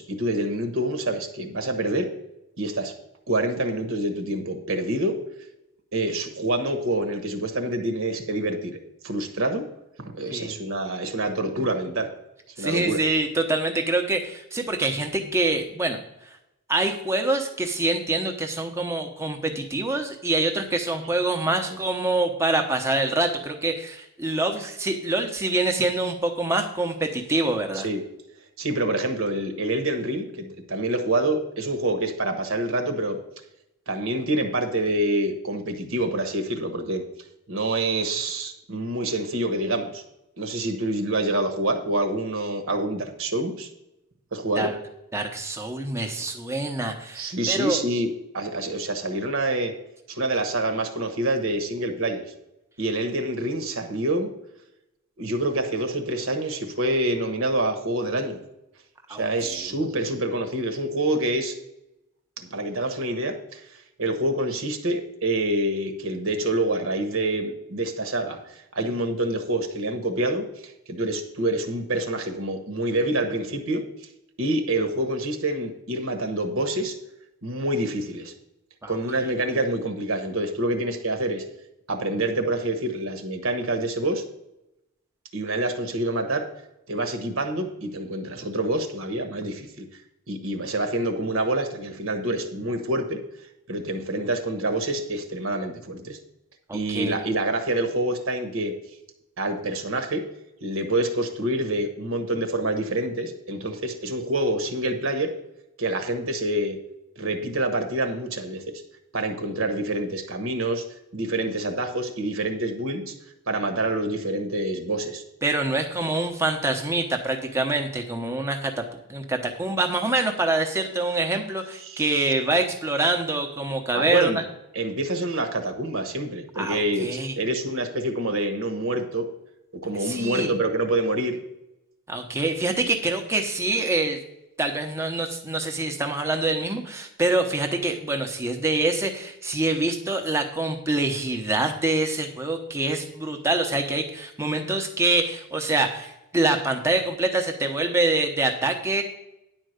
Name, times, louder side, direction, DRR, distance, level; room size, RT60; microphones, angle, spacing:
voice 1, 0.0-2.1 2.6-2.9 3.3-5.1 5.9-8.8 9.0-9.6 10.0-12.1 12.6-13.0 27.7-28.0 28.6-33.2 33.9-37.0 37.5-40.0 40.4-43.7 44.3-44.7 47.1-48.1 48.3-49.7 50.1-52.2 52.8-54.3 55.2-58.4 59.1-61.6 62.4-63.6 64.0-73.8 74.4-77.0 77.4-78.3 78.9-81.4 81.9-84.2 85.3-86.4 86.9-89.8 90.3-93.2 93.7-96.2 96.7-98.7 99.4-100.2 100.6-105.3 105.8-106.8 107.2-108.6 109.1-110.8 111.1-113.1 113.5-115.2 121.8-122.0 123.9-124.4 124.7-129.3 129.8-131.4, right 1 dB, 70° right, 5 dB, 1.2 m, -26 dB
voice 2, 12.6-16.0 16.7-27.9 44.6-44.7 45.1-47.8 59.1-59.7 78.8-78.9 96.7-97.2 115.4-118.8 119.1-124.4 126.6-127.3 130.0-130.5 132.1-134.2 134.6-149.0, right 2 dB, 10° right, 4 dB, 0.8 m, -25 dB
10.5 x 4.6 x 6.5 m, 0.88 s
head